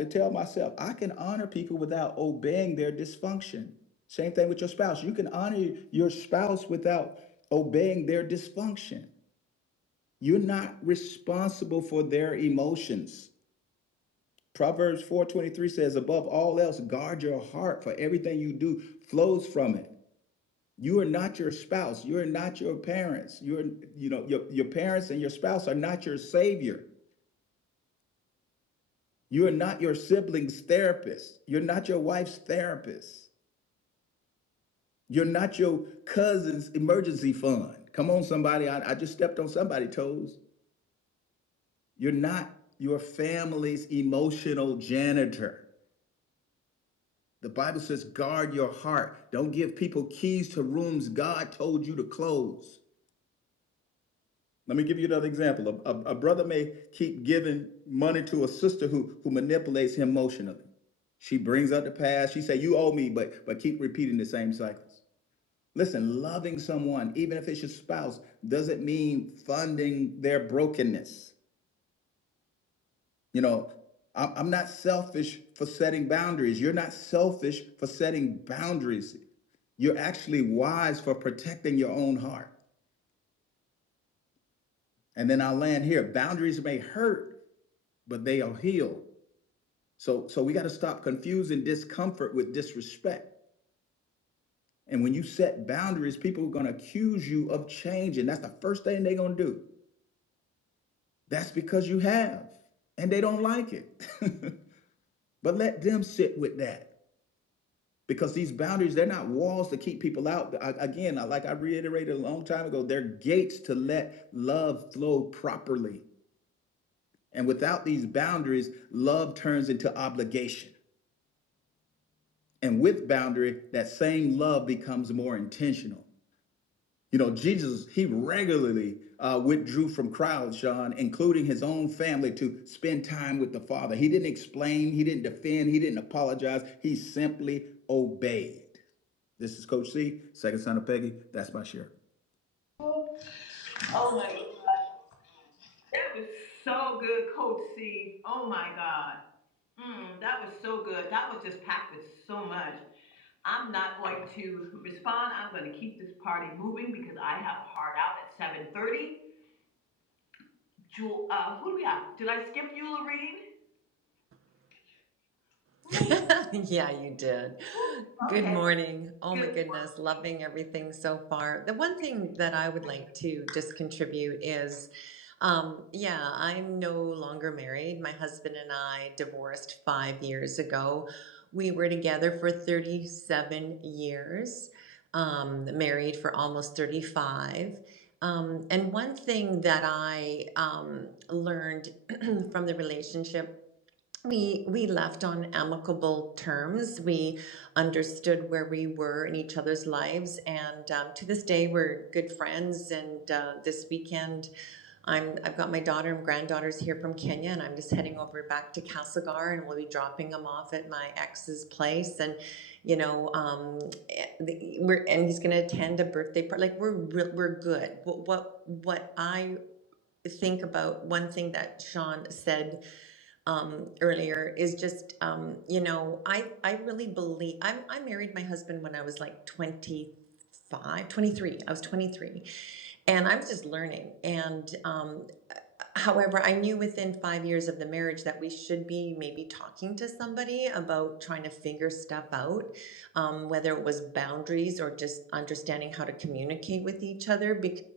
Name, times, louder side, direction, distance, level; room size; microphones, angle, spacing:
voice 1, 0.0-3.7 4.1-7.1 7.5-9.0 10.2-13.3 14.5-19.9 20.8-26.8 29.3-33.3 35.1-40.3 42.0-42.5 42.8-45.6 47.4-52.8 54.7-60.6 61.2-64.8 65.8-68.2 68.4-71.3 73.3-73.7 74.1-79.2 79.8-82.5 85.2-87.3 88.1-89.0 90.0-93.2 94.9-99.6 101.3-102.5 103.0-104.6 105.4-106.8 108.1-116.0 117.3-120.7 122.6-126.0 127.1-138.6 139.4-141.9, left 7 dB, 25° left, 0.3 m, -29 dB
voice 2, 142.8-144.8 145.9-149.2 149.8-159.1 160.9-163.5 165.8-166.1 167.7-168.6 169.3-169.8 170.1-170.2, left 4 dB, 85° left, 2.2 m, -34 dB
voice 3, 165.9-168.0 168.3-193.5 194.2-219.6 220.2-224.9 225.2-230.0 230.7-235.6 235.9-247.8, right 7 dB, 45° right, 0.8 m, -31 dB
8.5 x 5.6 x 4.0 m
cardioid pair, 90°, 30 cm